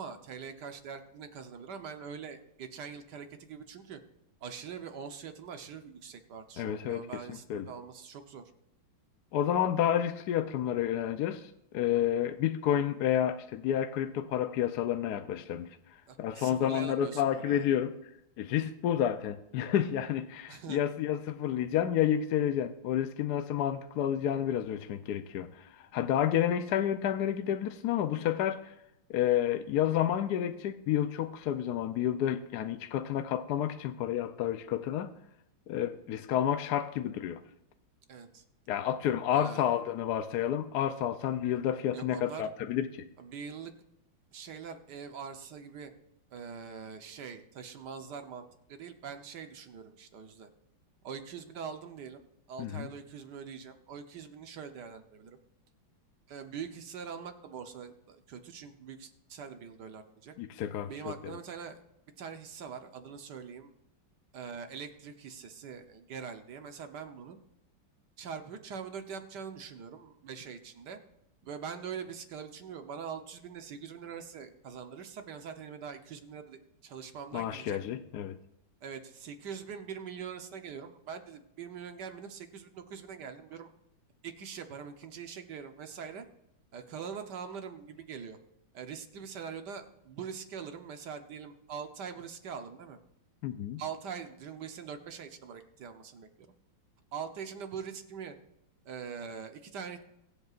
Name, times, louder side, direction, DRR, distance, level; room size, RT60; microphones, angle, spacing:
voice 1, 0.0-4.0 4.4-8.4 16.1-17.7 20.5-20.8 38.1-38.4 39.3-39.7 41.9-42.4 43.2-43.7 44.3-45.9 46.3-50.5 51.0-52.2 52.5-55.4 56.3-60.3 60.9-61.8 62.2-63.7 64.3-67.4 68.2-71.0 71.4-77.8 78.8-83.7 84.2-86.2 86.7-88.4 88.7-93.0 93.8-96.3 97.1-98.4 98.8-100.0, right 6 dB, 60° right, 7 dB, 1.5 m, -43 dB
voice 2, 6.6-7.1 7.5-7.7 9.3-11.5 11.7-15.7 16.2-17.9 18.4-25.5 25.9-28.6 29.1-35.1 35.7-37.4 38.7-43.1 52.6-52.9 60.4-61.3 77.3-78.4 93.4-93.8, left 10 dB, 70° left, 9 dB, 1.0 m, -30 dB
22.0 x 8.0 x 2.5 m, 0.82 s
omnidirectional pair, 2.2 m